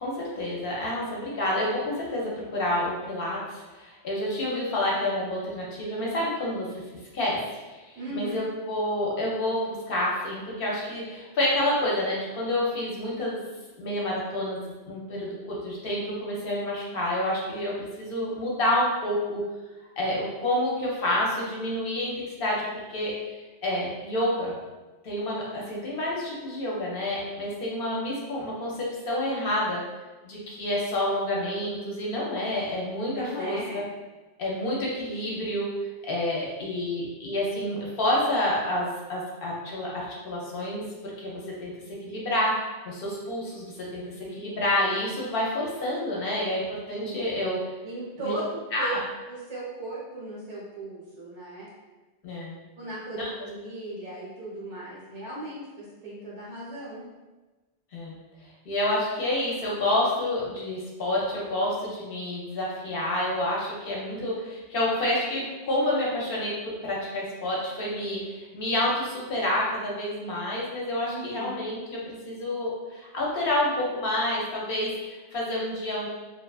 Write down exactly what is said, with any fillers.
Com certeza. Ah, nossa, obrigada. Eu vou com certeza procurar o pilates. Eu já tinha ouvido falar que é uma boa alternativa, mas sabe quando você se esquece? Mas eu Uhum. vou eu vou buscar sim, porque eu acho que foi aquela coisa, né, de quando eu fiz muitas meia maratonas num período curto de tempo, eu comecei a me machucar. Eu acho que eu preciso mudar um pouco, eh, o como que eu faço, diminuir a intensidade, porque, eh, ioga tem uma assim, tem vários tipos de ioga, né, mas tem uma miscon uma concepção errada de que é só alongamentos e não é, é muita Não força, é. é muito equilíbrio, eh, e e assim, força as as artila articulações, porque você tem que se equilibrar, nos seus pulsos você tem que se equilibrar e isso vai forçando, né, e é importante eu Em todo o peso respeitar. do seu corpo no seu pulso, né. É. Ou na Não panturrilha e tudo mais. Realmente, você tem toda a razão. É. E eu acho que é isso, eu gosto de esporte, eu gosto de me desafiar, eu acho que é muito que eu foi acho que como eu me apaixonei por praticar esporte foi me me autossuperar cada vez mais, mas eu acho que Uhum. realmente eu preciso alterar um pouco mais, talvez fazer um dia um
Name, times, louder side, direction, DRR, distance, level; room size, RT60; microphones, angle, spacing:
voice 1, 0.0-13.4 13.8-14.6 14.8-19.4 20.0-22.6 22.9-23.4 23.6-24.6 25.0-29.8 30.2-33.8 34.4-35.7 36.0-41.7 42.0-42.6 42.8-47.6 48.2-48.3 48.7-49.0 52.2-52.5 53.2-53.3 57.9-58.2 58.7-76.1, left 1 dB, 60° left, -4 dB, 0.7 m, -29 dB
voice 2, 7.9-8.4 33.1-33.9 47.0-47.1 47.8-48.9 49.3-51.7 52.8-57.1 71.1-71.6, right 1 dB, 80° right, -7 dB, 1.3 m, -37 dB
2.6 x 2.2 x 2.3 m, 1.2 s
omnidirectional pair, 1.1 m